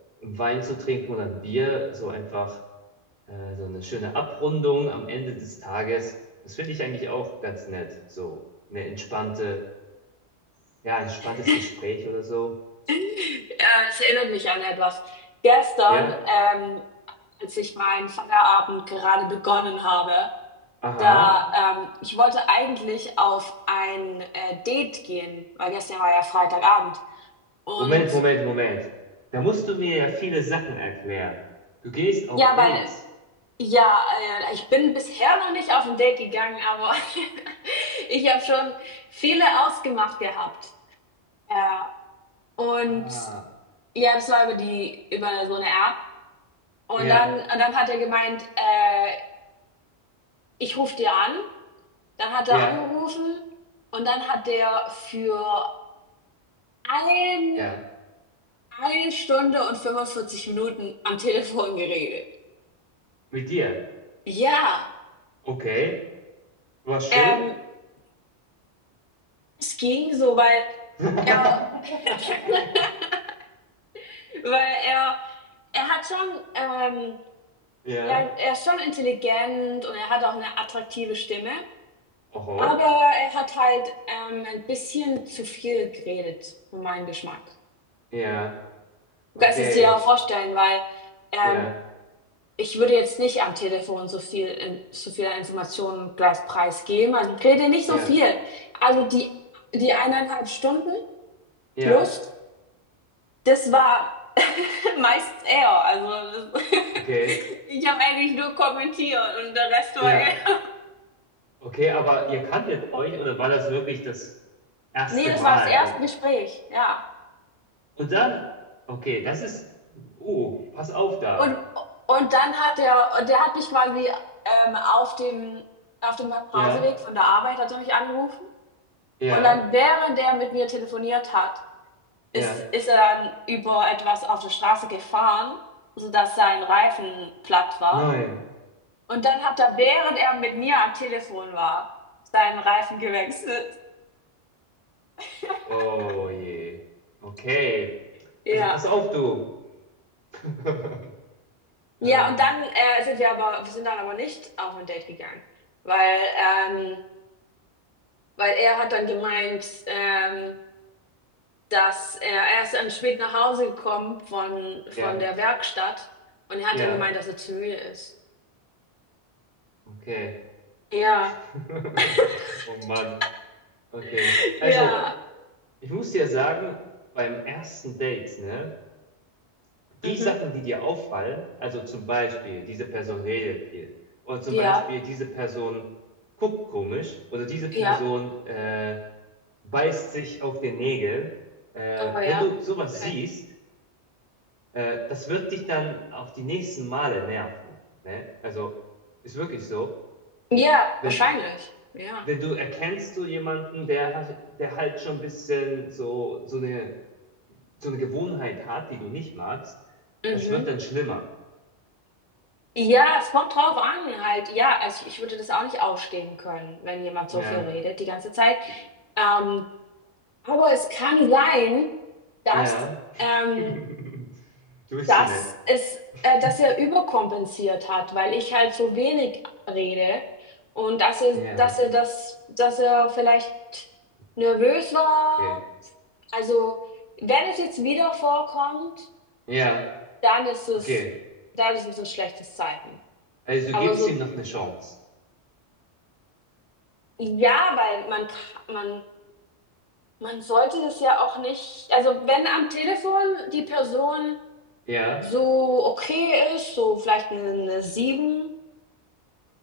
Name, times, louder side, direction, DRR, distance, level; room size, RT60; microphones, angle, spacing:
voice 1, 0.2-2.6 3.3-6.1 6.4-8.4 8.7-9.6 10.8-12.6 15.9-16.1 20.8-21.3 27.8-28.9 29.3-31.4 31.8-32.8 42.8-43.5 47.0-47.3 52.5-52.7 57.6-57.8 63.3-63.8 65.4-66.0 66.8-67.4 71.0-72.7 77.8-78.2 82.3-82.7 88.1-88.6 89.4-89.9 91.4-91.7 97.9-98.1 101.8-102.0 107.1-107.4 110.0-110.3 111.6-114.3 114.9-115.9 118.0-118.4 118.9-119.6 119.9-121.4 126.5-126.8 129.2-129.5 132.3-132.6 137.9-138.4 145.7-146.8 147.2-147.9 148.5-149.5 150.3-151.0 152.0-152.4 164.9-165.2 166.7-167.0 169.9-170.3 171.7-172.1 172.7-173.2 173.9-174.3 174.6-174.9 175.8-176.8 177.1-178.7 180.0-183.9 184.3-185.9 186.4-189.0 189.7-191.3 191.7-193.4 194.7-197.7 198.0-198.7 199.2-199.9 201.0-201.2 202.2-206.9 207.8-209.6 210.3-211.2 217.3-217.7 222.5-223.3 223.6-224.2 224.9-225.4 231.3-231.7 235.4-235.6 239.5-239.9 240.8-241.1 243.5-244.9 254.9-255.2, right 1 dB, 45° right, -1 dB, 4.3 m, -27 dB
voice 2, 12.9-16.8 17.4-20.3 21.0-26.9 27.7-28.0 32.4-32.8 33.6-40.5 41.5-41.9 42.6-43.3 43.9-45.9 46.9-49.2 50.6-51.5 52.2-53.4 53.9-55.7 56.8-57.7 58.7-62.2 64.3-64.9 67.1-67.5 69.6-70.6 71.3-71.6 72.0-73.2 73.9-75.3 75.7-77.1 78.1-81.6 82.6-83.8 84.1-87.4 89.4-90.8 91.3-91.7 92.6-99.3 99.7-101.0 101.8-102.1 103.4-110.6 115.1-117.0 121.4-121.6 122.1-125.6 126.0-128.5 129.3-131.5 132.3-132.5 132.7-135.6 136.0-138.0 139.1-141.9 142.3-143.6 145.2-145.8 148.5-148.8 152.0-155.4 155.8-157.0 158.4-160.6 161.7-166.0 166.5-168.1 170.9-171.3 172.0-172.7 174.0-175.1 180.0-180.3 184.5-184.8 187.7-188.0 192.0-192.4 193.0-193.1 200.5-201.7 201.9-202.3 210.2-210.7 212.8-218.9 219.2-219.6 220.4-221.9 222.4-222.7 223.2-223.8 225.1-225.3 225.7-226.0 226.2-229.3 229.7-230.2 230.8-233.8 234.4-235.6 236.3-236.8 237.2-239.1 240.2-240.9 241.5-242.3 242.6-243.0 243.7-244.1 247.2-249.0 250.2-254.4 255.2-258.5, left 2 dB, 45° left, 6 dB, 1.4 m, -22 dB
25.0 x 19.0 x 5.6 m, 1.1 s
omnidirectional pair, 1.2 m